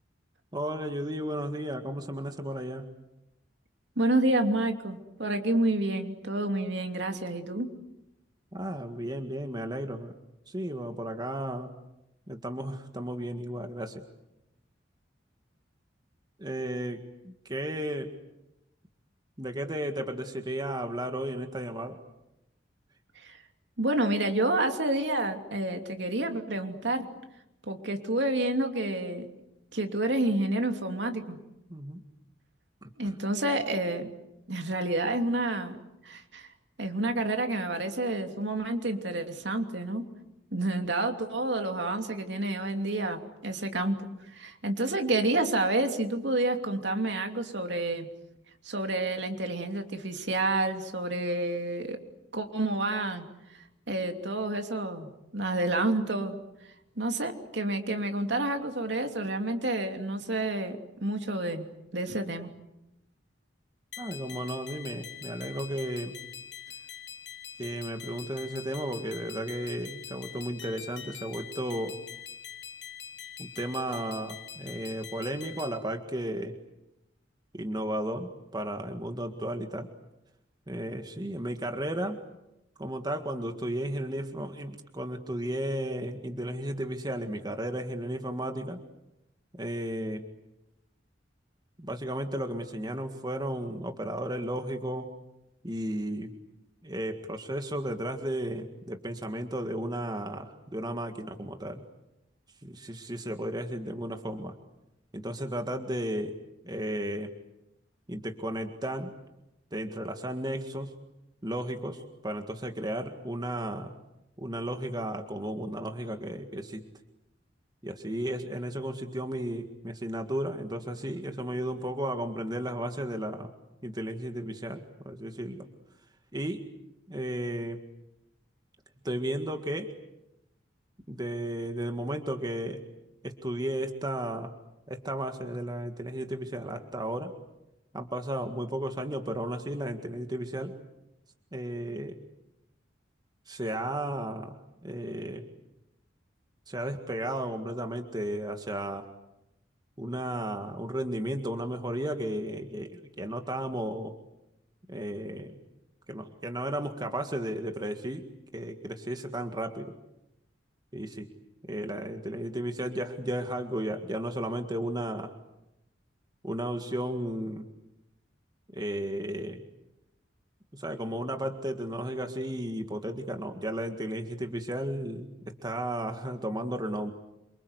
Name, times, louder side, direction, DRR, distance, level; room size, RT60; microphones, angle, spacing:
voice 1, 0.5-2.9 8.5-10.1 10.5-11.7 12.3-14.0 16.4-18.1 19.4-22.0 31.7-32.0 32.8-32.9 64.0-66.2 67.6-72.0 73.4-76.5 77.5-79.9 80.7-82.2 82.8-88.8 89.5-90.2 91.8-95.1 95.6-96.3 96.8-101.8 102.6-104.5 105.1-106.3 106.6-107.3 108.1-109.1 109.7-110.9 111.4-113.9 114.4-116.8 117.8-123.5 123.8-125.7 126.3-126.7 127.1-127.8 129.0-129.9 131.1-132.8 133.2-134.5 134.9-137.3 137.9-140.7 141.5-142.2 143.5-144.6 144.8-145.5 146.7-149.1 150.0-154.1 154.9-155.6 156.1-158.2 158.5-159.9 160.9-161.3 161.6-165.3 166.4-167.7 168.7-169.6 170.7-177.1, right 1 dB, 20° right, 6 dB, 1.8 m, -34 dB
voice 2, 4.0-7.7 23.2-23.4 23.8-27.1 27.7-29.2 29.7-31.4 33.0-34.1 34.5-35.8 36.0-36.5 36.8-40.0 40.5-48.1 48.6-52.0 52.3-53.2 53.5-55.1 55.3-56.4 57.0-61.7 61.9-62.5, right 2 dB, 70° right, 5 dB, 2.9 m, -29 dB
sound 1, 63.9-75.8, left 9 dB, 70° left, 2.3 m, -44 dB
28.0 x 25.5 x 8.2 m, 0.89 s
head